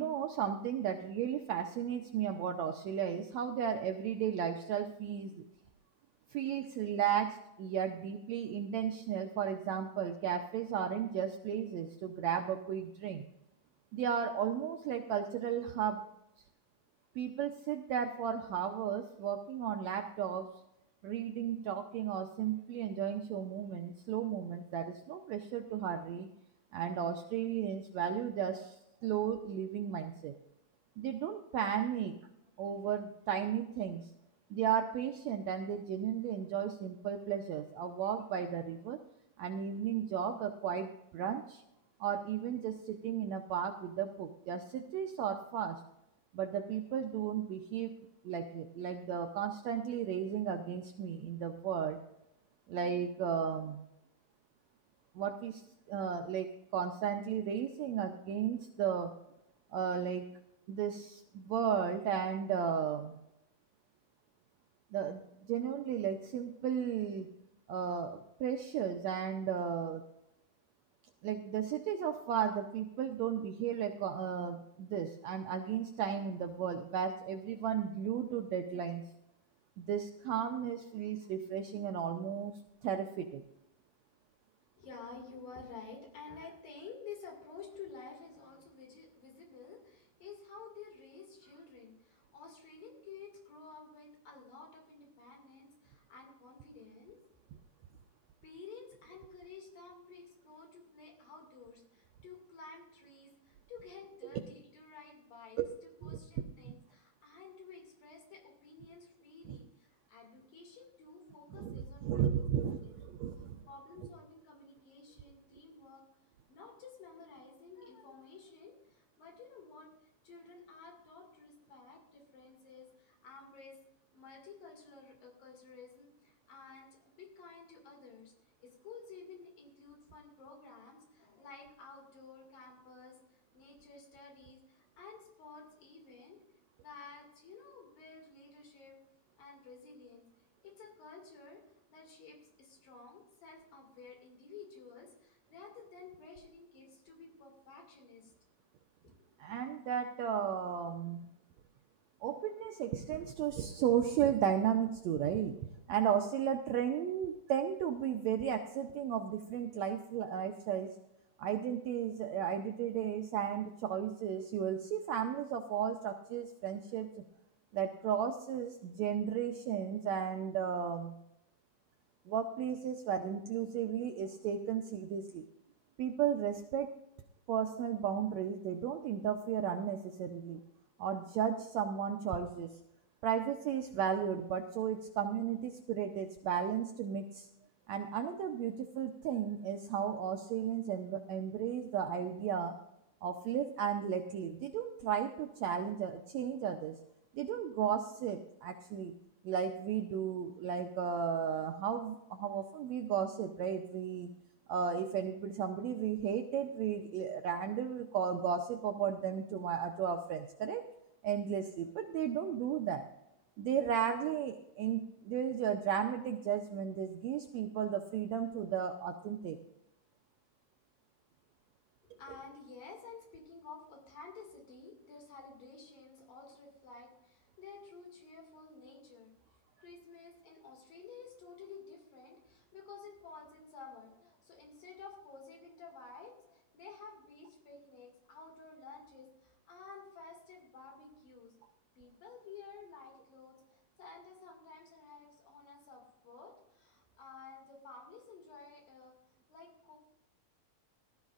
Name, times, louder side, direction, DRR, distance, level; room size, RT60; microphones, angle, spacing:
voice 1, 0.0-5.5 6.3-13.3 13.9-16.1 17.1-20.5 21.0-26.3 26.7-30.3 31.0-32.2 32.6-34.1 34.5-39.0 39.4-41.6 42.0-45.8 46.3-47.9 48.2-52.0 52.7-53.8 55.1-55.6 55.9-59.1 59.7-60.3 60.7-63.2 64.9-67.3 67.7-70.0 71.2-79.1 79.8-82.5 82.8-83.4 104.2-104.4 105.6-105.7 106.0-106.2 106.6-106.7 109.5-109.6 111.5-113.6 149.4-151.3 152.2-161.0 161.4-167.2 167.7-171.1 172.3-175.5 176.0-177.0 177.5-180.6 181.0-182.8 183.2-187.5 187.9-192.8 193.2-197.0 197.3-199.1 199.4-204.3 204.7-210.8 211.2-213.1 213.6-219.6, right 8 dB, 80° right, 5 dB, 1.6 m, -34 dB
voice 2, 84.8-97.2 98.4-112.2 112.8-112.9 113.7-116.0 116.5-123.8 124.1-128.3 128.6-136.4 136.8-139.0 139.4-140.3 140.6-141.6 141.9-148.3 149.0-149.3 222.0-229.3 229.8-241.6 242.0-249.1 249.5-250.0, left 5 dB, 85° left, 2 dB, 3.9 m, -52 dB
18.5 x 13.0 x 2.4 m, 0.85 s
omnidirectional pair, 3.8 m